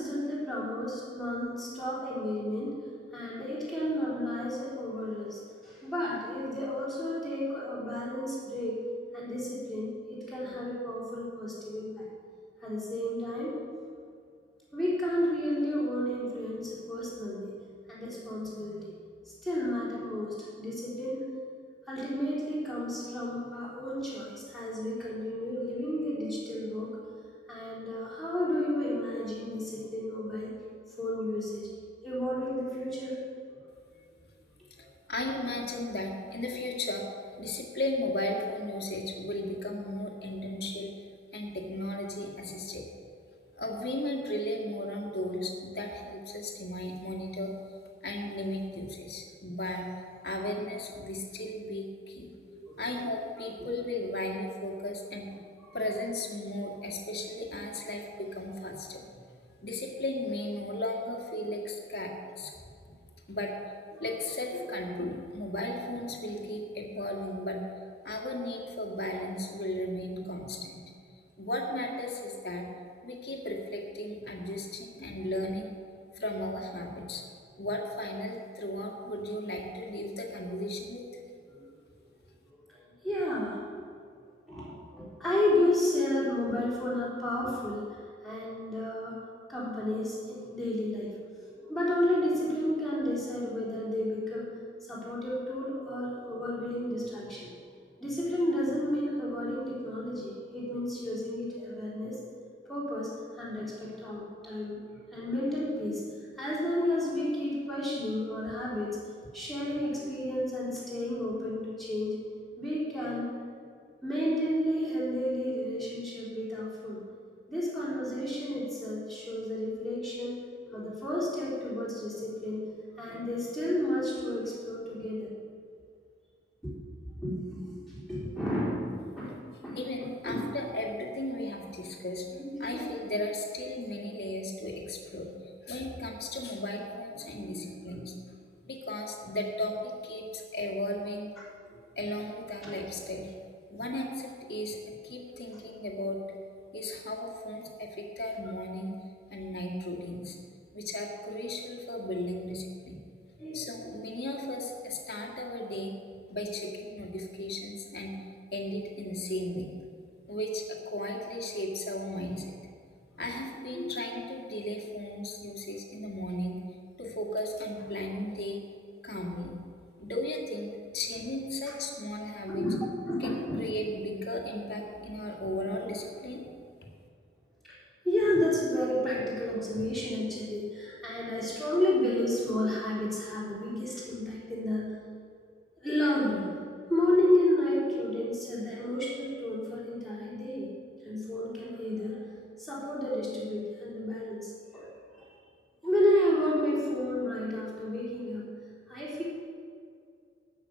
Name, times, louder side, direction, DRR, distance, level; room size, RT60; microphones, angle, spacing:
voice 1, 0.0-2.8 3.1-8.8 9.1-12.1 12.6-13.6 14.7-17.5 17.9-21.3 21.9-26.9 27.5-30.5 31.0-31.6 32.0-33.2 33.5-33.6 34.8-34.9 52.4-52.8 63.9-64.0 74.5-74.6 74.9-75.1 81.5-81.7 82.5-83.6 84.5-87.8 88.2-89.2 89.5-91.1 91.5-94.5 94.9-97.5 98.0-102.2 102.7-106.0 106.4-108.9 109.3-112.2 112.6-113.3 114.0-117.0 117.5-122.6 123.0-125.3 126.6-126.8 127.1-129.8 130.2-130.5 132.3-132.9 137.3-138.0 141.4-141.5 142.6-142.7 153.4-153.7 163.1-163.5 163.7-163.9 168.1-168.2 169.0-169.4 171.7-171.8 172.5-173.6 177.6-185.0 185.8-186.5 186.9-190.7 191.0-192.3 192.6-194.9 195.1-195.3 195.8-198.5 198.9-199.2, left 1 dB, ahead, -8 dB, 3.7 m, -32 dB
voice 2, 35.1-37.1 37.4-40.9 41.3-42.9 43.5-47.5 48.0-49.9 50.2-52.3 52.8-55.3 55.7-59.1 59.6-62.5 63.3-63.5 64.0-67.6 68.0-70.8 71.4-72.6 73.0-75.7 76.1-77.2 77.6-81.0 129.7-132.3 132.6-135.3 135.6-138.1 138.6-141.3 142.0-143.3 143.7-146.2 146.7-148.9 149.3-150.4 150.7-152.9 153.5-155.9 156.3-158.1 158.5-159.7 160.3-162.4 163.2-166.6 167.0-168.6 169.0-169.5 170.0-172.6 173.2-173.3 173.6-176.4, left 1 dB, 65° left, 1 dB, 1.7 m, -35 dB
13.0 x 6.3 x 8.2 m, 2.2 s
head